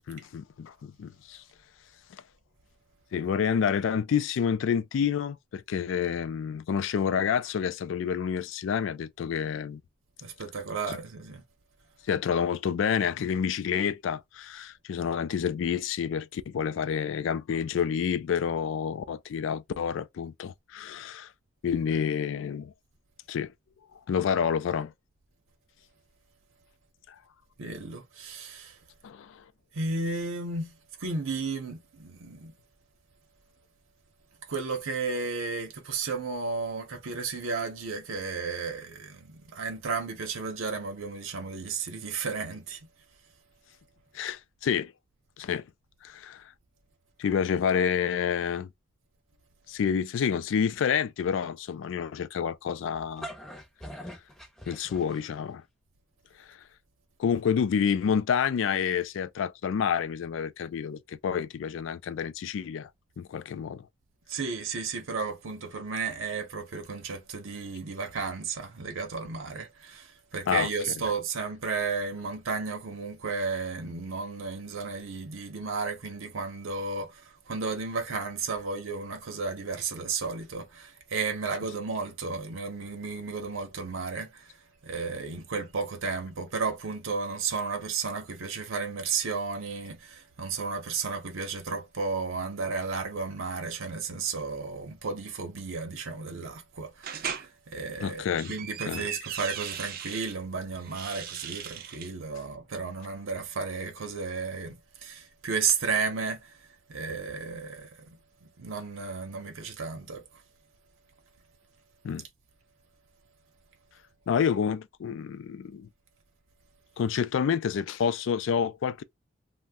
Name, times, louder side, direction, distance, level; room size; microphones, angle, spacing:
voice 1, 0.0-1.4 3.1-9.8 10.9-11.0 12.1-21.3 21.6-22.7 23.3-23.5 24.1-24.9 29.0-29.4 44.1-44.9 45.4-45.6 46.0-46.4 47.2-48.7 49.7-53.3 54.7-55.6 56.5-56.6 57.2-62.9 63.2-63.8 70.5-70.7 98.0-98.5 98.9-99.0 112.0-112.2 114.3-115.9 117.0-119.0, left 7 dB, 70° left, 0.3 m, -28 dB
voice 2, 10.2-11.4 27.6-28.8 29.7-30.7 31.0-32.5 34.5-42.9 64.3-108.1 108.4-110.2, right 4 dB, 80° right, 0.7 m, -33 dB
sound 1, 52.9-55.5, equal, 5° left, 0.6 m, -43 dB
sound 2, 97.0-97.5 98.1-100.3 100.8-102.1, right 8 dB, 45° right, 0.4 m, -38 dB
2.6 x 2.1 x 3.5 m
head